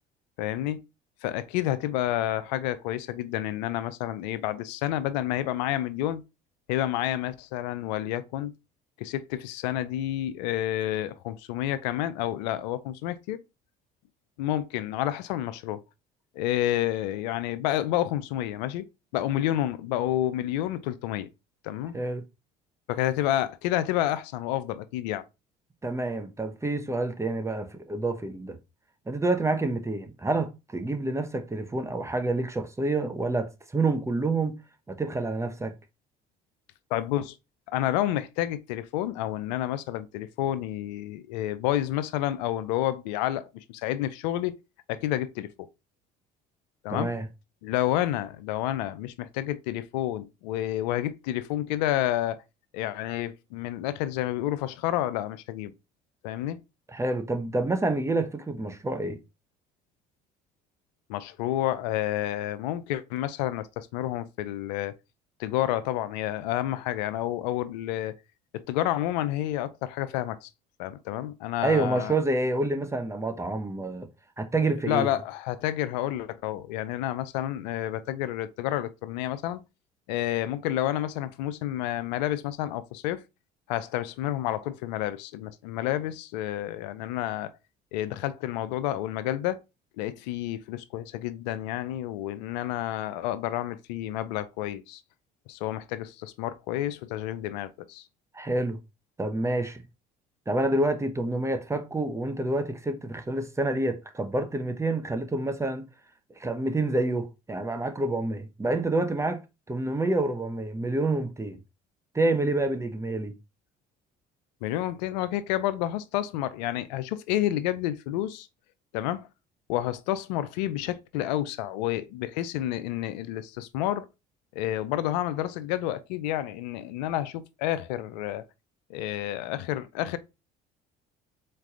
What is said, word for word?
فاهمني؟ فأكيد هتبقى حاجة كويسة جدا إن أنا مثلا إيه بعد السنة بدل ما هيبقى معايا مليون، هيبقى معايا مثلا وليكن كسبت في السنة دي آه، خمسمية كمان، أو لا هو خمسمية كتير، ممكن على حسب المشروع. آه، يعني بقى- بقوا خمسمية ماشي، بقوا مليون ون- بقوا مليون وتلتمية. تمام. حلو. فكده هتبقى كده هتبقى أحسن وأفضل أكيد يعني. تمام. طب في سؤال تاني بقى في إضافي لده. أنت دلوقتي معاك كلمتين، هل هتجيب لنفسك تليفون أو حاجة ليك شخصية، ولا هتستثمرهم كلهم وتبخل على نفسك؟ طيب بص، انا لو محتاج التليفون، او ان انا مثلا تليفوني آه، بايظ مثلا، او اللي هو بيعلق مش مساعدني في شغلي، اكيد اجيب تليفون. تمام. تمام. لو انا لو انا مش محتاج التليفون و- وهجيب تليفون كده، يعني من الاخر زي ما بيقولوا فشخرة، لا مش هجيبه. فاهمني؟ حلو. طب طب مثلا يجي لك فكرة مشروع إيه؟ مشروع آه، ممكن مثلا استثمرهم في التجارة. طبعا هي أهم حاجة يعني، أو أو ال- التجارة عموما هي أكتر حاجة فيها مكسب. فاهم؟ تمام. أيوه، مشروع أنا زي إيه؟ قول لي مثلا مطعم، آه، هتتاجر في لا إيه؟ لا هتاجر، هقول لك أهو. يعني أنا مثلا آه، بتاجر التجارة الإلكترونية مثلا. آه، ممكن لو أنا مثلا في موسم آه، ملابس مثلا، أو في صيف، هستثمرهم على طول في الملابس. المس- الملابس آه، يعني أنا آه، دخلت الموضوع ده أو المجال ده، لقيت فيه فلوس كويسة جدا يعني، وإن أنا أقدر أعمل فيه مبلغ كويس. بس هو محتاج استثمار كويس وتشغيل دماغ بس. حلو. طب ماشي. طب انا دلوقتي تمنمية اتفكوا، وانت دلوقتي كسبت في خلال السنه ديت، كبرت ال ميتين خليتهم مثلا خ- ميتين زيهم، يعني بقى معاك اربعمية، بقى انت دلوقتي معاك تمنمية و400، مليون و200. تعمل ايه بقى بالاجمالي؟ مليون ومتين، هو كده كده برضه هستثمر، يعني هشوف ايه اللي جاب لي الفلوس. تمام. وهستثمر فيه بشكل اوسع، وبحيث ان ان الاستثمار آه، برضه هعمل دراسة جدوى اكيد، يعني ان ان انا هشوف اخر آه، اخر اخر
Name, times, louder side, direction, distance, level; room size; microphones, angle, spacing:
voice 1, 0.4-0.8 1.2-6.2 6.7-8.5 9.0-13.4 14.4-15.8 16.4-18.9 19.1-21.3 21.6-21.9 22.9-25.2 36.9-37.3 37.7-44.6 44.9-45.7 46.8-47.1 47.6-52.4 52.7-55.7 56.2-56.6 61.1-64.9 65.4-68.1 68.7-70.5 70.8-72.1 74.9-79.6 80.1-83.2 83.7-87.5 87.9-89.6 90.0-95.0 95.5-98.0 114.6-118.5 118.9-119.3 119.7-124.1 124.5-128.4 128.9-130.2, left 13 dB, 85° left, 0.5 m, -29 dB
voice 2, 25.8-28.6 29.1-34.6 34.9-35.7 46.9-47.3 56.9-59.2 71.6-74.1 74.4-75.1 98.3-98.8 99.2-99.8 100.5-105.9 106.4-109.4 109.7-111.6 112.1-113.3, right 2 dB, 15° right, 0.9 m, -28 dB
4.1 x 3.3 x 3.7 m
supercardioid pair, 75°, 21 cm